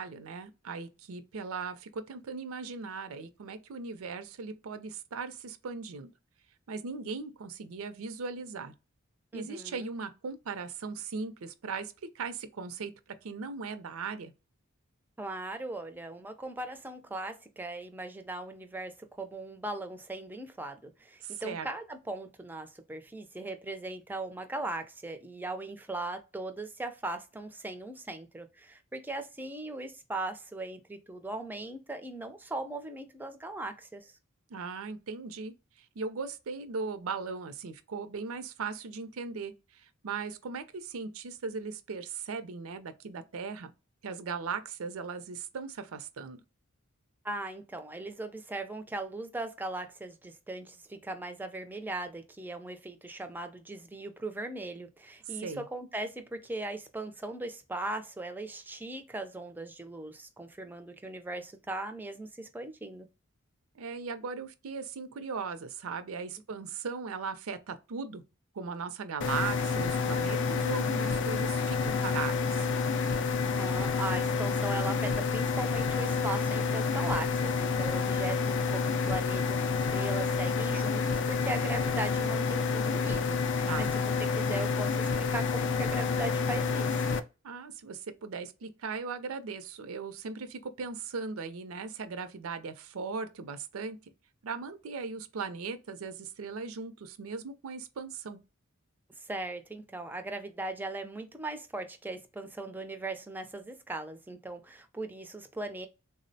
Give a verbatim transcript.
né, a equipe ela ficou tentando imaginar aí como é que o universo ele pode estar se expandindo, mas ninguém conseguia visualizar. Existe aí Uhum. uma comparação simples para explicar esse conceito para quem não é da área? Claro, olha, uma comparação clássica é imaginar o universo como um balão sendo inflado. Então, Certo. cada ponto na superfície representa uma galáxia, e ao inflar, todas se afastam sem um centro, porque assim o espaço entre tudo aumenta e não só o movimento das galáxias. Ah, entendi. E eu gostei do balão, assim, ficou bem mais fácil de entender. Mas como é que os cientistas eles percebem, né, daqui da Terra, que as galáxias elas estão se afastando? Ah, então, eles observam que a luz das galáxias distantes fica mais avermelhada, que é um efeito chamado desvio para o vermelho. E isso Sei. acontece porque a expansão do espaço, ela estica as ondas de luz, confirmando que o universo está mesmo se expandindo. É, e agora eu fiquei assim curiosa, sabe? A expansão ela afeta tudo, como a nossa galáxia, os planetas, ou algumas coisas ficam paradas? Ah, a expansão ela afeta principalmente o espaço entre as galáxias, então objetos como planetas e estrelas seguem juntos porque a gravidade mantém tudo unido. Mas se Tá. você quiser, eu posso explicar como que a gravidade faz isso. Ah, se você puder explicar, eu agradeço. Eu sempre fico pensando aí, né, se a gravidade é forte o bastante para manter aí os planetas e as estrelas juntos, mesmo com a expansão. Certo, então, a gravidade ela é muito mais forte que a expansão do universo nessas escalas, então, por isso os planetas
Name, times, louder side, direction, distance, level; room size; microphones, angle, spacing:
voice 1, 0.0-6.1 6.7-8.7 9.3-12.9 13.2-14.3 21.2-21.7 34.5-35.5 36.0-43.7 44.0-46.4 55.3-55.6 63.8-68.2 68.5-72.7 83.7-83.9 87.4-94.0 94.4-98.4, right 5 dB, 80° right, 0.5 m, -38 dB
voice 2, 9.3-9.9 15.2-34.1 47.2-63.1 73.5-87.2 99.2-105.9, right 2 dB, 10° right, 0.4 m, -39 dB
sound 1, 69.2-87.2, left 5 dB, 60° left, 0.4 m, -29 dB
3.6 x 2.0 x 2.6 m
head